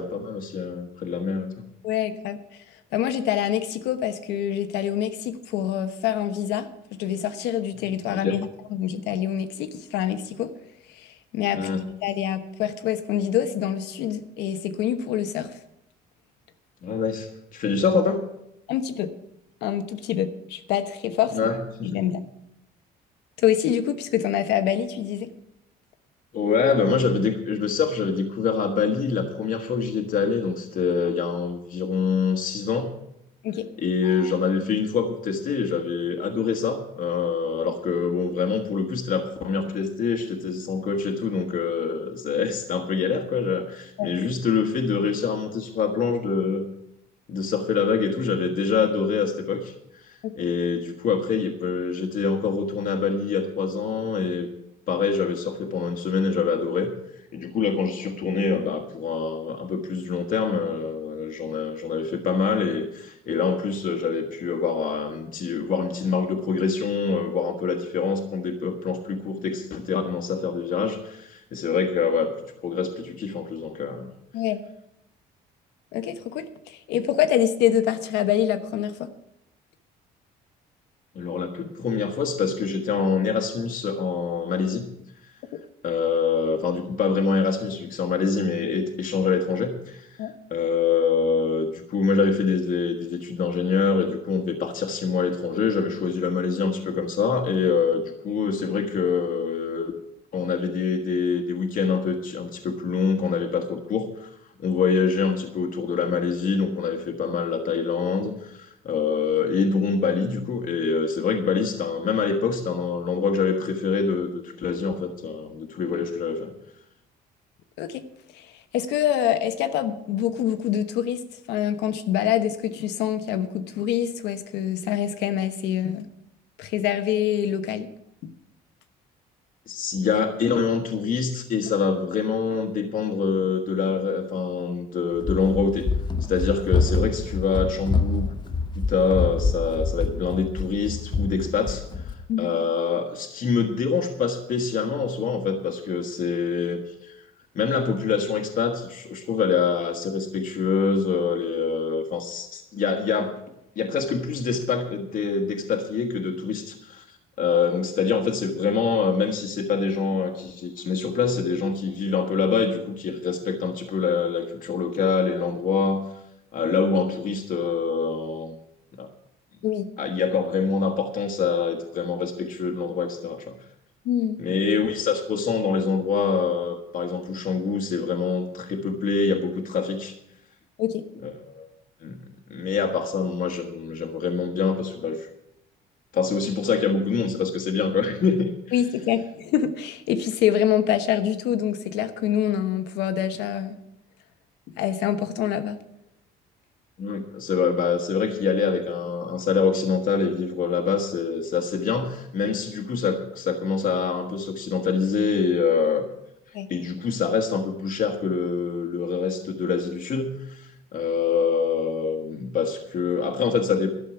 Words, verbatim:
Pas mal aussi, heu, près de la mer et tout. Ouais, grave. Bah, moi, j'étais allée à Mexico parce que j'étais allée au Mexique pour, heu, faire un visa. Je devais sortir du territoire américain, OK. donc j'étais allée au Mexique, enfin à Mexico. Mais après, Mmh. j'étais allée à Puerto Escondido, c'est dans le sud et c'est connu pour le surf. Ah nice. Tu fais du surf un peu? Un petit peu, un tout petit peu. Je suis pas très forte, Ouais. mais j'aime bien. Toi aussi, du coup, puisque tu en as fait à Bali, tu disais? Ouais, bah moi j'avais déc le surf, j'avais découvert à Bali la première fois que j'y étais allé, donc c'était euh, il y a environ six ans. OK. Et j'en avais fait une fois pour tester et j'avais adoré ça. Euh, alors que bon, vraiment pour le coup c'était la première que je testais, j'étais sans coach et tout, donc euh, c'est- c'était un peu galère quoi. Je- Mais Ouais. juste le fait de réussir à monter sur la planche, de, de surfer la vague et tout, j'avais déjà adoré à cette époque. OK. Et du coup après il y a- euh, j'étais encore retourné à Bali il y a trois ans et pareil j'avais surfé pendant une semaine et j'avais adoré. Et du coup là quand j'y suis retourné euh, bah, pour un, un peu plus du long terme, euh, j'en a- j'en avais fait pas mal et et là, en plus, euh, j'avais pu avoir un petit, voir une petite marque de progression, euh, voir un peu la différence, prendre des p- planches plus courtes, et cetera, commencer à faire des virages. Et c'est vrai que euh, ouais, plus tu progresses, plus tu kiffes en plus. Donc, euh, Ouais. OK, trop cool. Et pourquoi tu as décidé de partir à Bali la première fois? alors, la toute première fois, c'est parce que j'étais en Erasmus en Malaisie. Euh, Enfin, du coup, pas vraiment Erasmus, vu que c'est en Malaisie, mais é- échange à l'étranger. Ouais. Euh, du coup, moi j'avais fait des, des- des études d'ingénieur et du coup on devait partir six mois à l'étranger. J'avais choisi la Malaisie un petit peu comme ça. Et euh, du coup, c'est vrai que euh, on avait des, des- des week-ends un peu, un petit peu plus longs quand on n'avait pas trop de cours. On voyageait un petit peu autour de la Malaisie, donc on avait fait pas mal la Thaïlande euh, et dont Bali du coup. Et euh, c'est vrai que Bali, c'était un- même à l'époque, c'était un- l'endroit que j'avais préféré de, de toute l'Asie en fait, euh, de tous les voyages que j'avais fait. OK. Est-ce que, euh, est-ce qu'il n'y a pas beaucoup, beaucoup de touristes? Enfin, quand tu te balades, est-ce que tu sens qu'il y a beaucoup de touristes ou est-ce que ça reste quand même assez euh, préservé et local? S'il y a énormément de touristes et ça va vraiment dépendre euh, de la, enfin, de, de l'endroit où tu es. C'est-à-dire que c'est vrai que si tu vas à Canggu, Kuta, ça, ça va être blindé de touristes ou d'expats. Euh, ce qui me dérange pas spécialement en soi, en fait, parce que c'est même la population expat, je, je trouve, elle est assez respectueuse. euh, les, euh, Enfin, il y a, il y a, il y a presque plus d'expa- d'expatriés que de touristes. Euh, donc c'est-à-dire en fait c'est vraiment euh, même si c'est pas des gens euh, qui, qui, qui se mettent sur place, c'est des gens qui vivent un peu là-bas et du coup qui respectent un petit peu la, la culture locale et l'endroit. Euh, là où un touriste euh, Oui. ah, il accorderait moins d'importance à être vraiment respectueux de l'endroit, et cetera tu vois. Hmm. Mais oui, ça se ressent dans les endroits, euh, par exemple où Canggu, c'est vraiment très peuplé, il y a beaucoup de trafic. OK. Euh, mais à part ça, moi j'aime j'aime vraiment bien parce que bah, je- enfin, c'est aussi pour ça qu'il y a beaucoup de monde, c'est parce que c'est bien quoi. Oui, c'est clair. Et puis, c'est vraiment pas cher du tout. Donc, c'est clair que nous, on a un pouvoir d'achat assez important là-bas. Mm, C'est vrai, bah, c'est vrai qu'y aller avec un, un salaire occidental et vivre là-bas, c'est c'est assez bien, même si du coup ça, ça commence à un peu s'occidentaliser et, euh, et Ouais. du coup ça reste un peu plus cher que le, le reste de l'Asie du Sud. Euh, parce que, après en fait, ça dépend.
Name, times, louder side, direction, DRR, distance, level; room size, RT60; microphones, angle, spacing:
voice 1, 0.0-1.5 8.1-8.4 11.5-11.8 16.8-18.2 21.3-22.0 26.3-32.9 33.8-46.6 47.3-54.5 54.9-56.9 57.3-72.3 72.6-74.1 81.1-84.9 85.8-99.9 100.3-104.3 104.6-116.5 129.7-135.9 136.3-138.3 138.7-147.2 147.5-153.4 153.8-157.0 157.4-166.0 166.5-168.5 169.0-169.1 170.0-173.6 174.4-180.1 181.2-181.7 182.0-182.2 182.5-185.3 186.1-188.5 197.0-206.0 206.7-213.9, left 5 dB, 55° left, 1 dB, 1.5 m, -25 dB
voice 2, 1.8-2.4 2.9-10.5 11.0-11.7 12.0-15.5 18.7-19.1 19.6-21.4 21.8-22.2 23.4-25.3 33.4-33.7 34.0-34.3 44.0-44.1 50.2-50.3 74.3-74.6 75.9-79.1 90.2-90.3 117.8-118.0 118.3-118.5 118.7-121.2 121.5-126.1 126.6-127.9 128.2-128.3 142.3-142.5 156.0-156.1 169.6-169.9 174.0-174.4 180.8-181.0 188.7-193.8 194.8-195.8 206.5-206.7, left 10 dB, 85° left, 10 dB, 1.1 m, -25 dB
Run, 135.2-142.2, left 4 dB, 25° left, 0.7 m, -26 dB
12.5 x 6.5 x 9.7 m, 0.81 s
cardioid pair, 110°, 17 cm